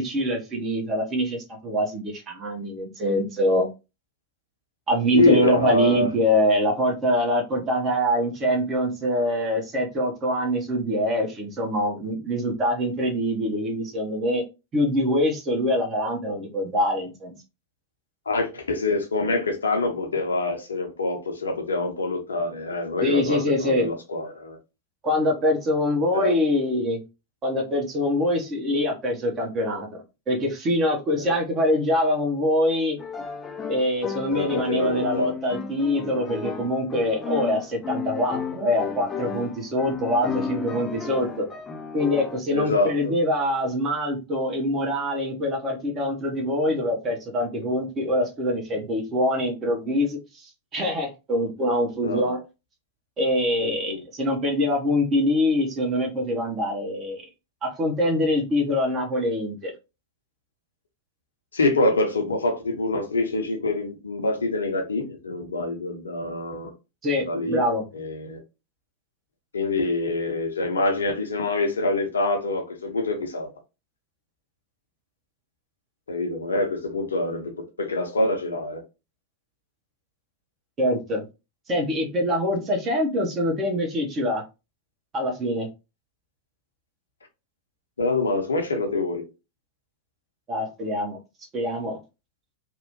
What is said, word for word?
Cicillo è finito, alla fine c'è stato quasi dieci anni, nel senso ha vinto sì, l'Europa League, la porta, l'ha portata in Champions eh, sette otto anni su dieci, insomma risultati incredibili, quindi secondo me più di questo lui all'Atalanta non li può dare, nel senso. Anche se secondo me quest'anno poteva essere un po', se la poteva un po' lottare. Eh. Sì, sì, sì, sì. Squadra, eh. Quando ha perso con voi... Quando ha perso con voi, lì ha perso il campionato, perché fino a se anche pareggiava con voi, eh, secondo me rimaneva nella lotta al titolo, perché comunque oh, è a settantaquattro, è a quattro punti sotto, quattro cinque punti sotto. Quindi ecco, se non esatto. perdeva smalto e morale in quella partita contro di voi, dove ha perso tanti punti, ora scusami, c'è dei suoni improvvisi, con una confusione. E se non perdeva punti lì, secondo me poteva andare a contendere il titolo a Napoli e Inter. Sì, poi ha perso, ha fatto tipo una striscia di cinque partite negative, se non sbaglio, da, sì, da lì. Bravo. E quindi, cioè, immaginati se non avesse rallentato, a questo punto che sarà. Capito? Magari a questo punto, perché la squadra ce l'ha, eh. Certo. Senti, e per la corsa Champions, secondo te invece ci va? Alla fine? Bella domanda, come ci andate voi? Dai, speriamo, speriamo.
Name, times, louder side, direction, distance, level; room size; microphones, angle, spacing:
voice 1, 0.0-3.7 4.9-14.4 14.7-17.3 23.0-23.9 25.0-27.0 27.4-29.9 30.3-33.0 33.7-41.5 41.9-50.2 50.7-52.4 53.2-57.3 57.6-59.7 67.0-67.8 80.8-81.2 81.7-84.4 85.1-85.7 90.5-91.2 91.5-92.0, left 1 dB, 25° right, 0.9 m, -24 dB
voice 2, 5.1-6.1 18.3-24.6 26.1-26.3 31.1-31.4 34.3-35.4 42.5-43.1 52.0-52.3 53.6-54.0 61.5-66.7 67.2-67.6 67.9-68.4 69.5-73.5 76.1-77.5 77.8-78.8 88.0-89.2, left 2 dB, 75° left, 0.6 m, -25 dB
sound 1, 33.0-42.4, left 5 dB, 20° left, 0.4 m, -33 dB
2.8 x 2.1 x 2.8 m
figure-of-eight pair, 90°, 0 cm